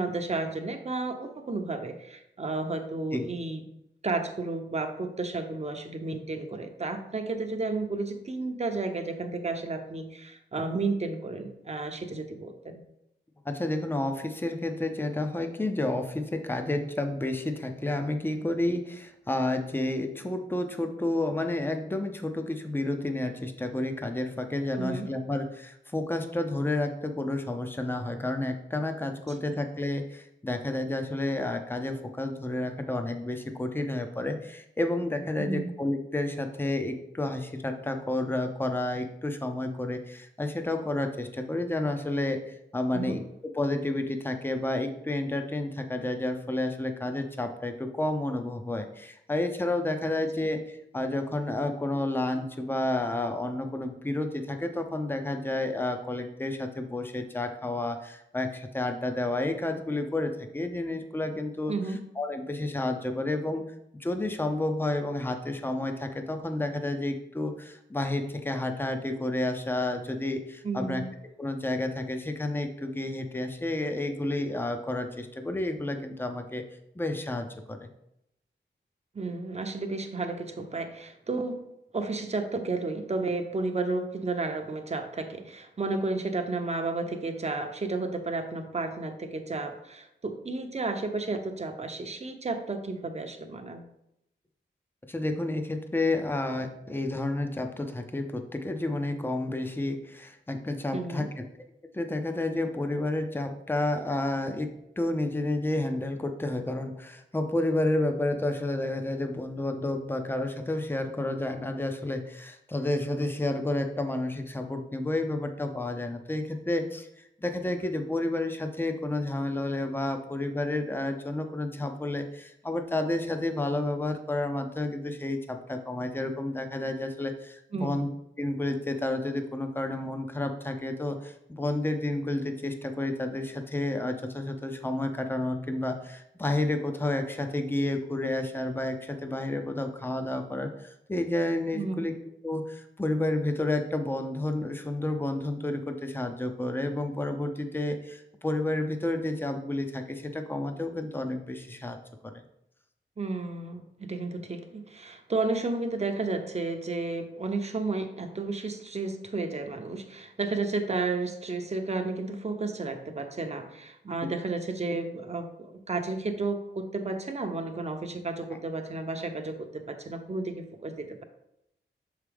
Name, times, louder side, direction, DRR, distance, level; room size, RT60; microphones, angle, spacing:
voice 1, 0.0-3.6 4.0-12.8 24.7-25.1 35.4-35.7 42.9-43.2 50.1-50.2 61.7-62.0 70.6-71.1 79.1-81.6 81.9-93.8 100.9-101.3 127.7-128.0 141.7-142.0 153.2-171.2, right 3 dB, 35° right, 5 dB, 0.7 m, -32 dB
voice 2, 13.5-43.2 43.5-61.7 62.2-63.6 64.0-71.0 71.4-76.6 76.9-77.9 95.1-101.3 101.9-128.1 128.4-142.1 142.4-152.0, left 2 dB, 10° left, 6 dB, 0.6 m, -30 dB
6.5 x 4.8 x 3.5 m, 0.82 s
wide cardioid pair, 110°, 20 cm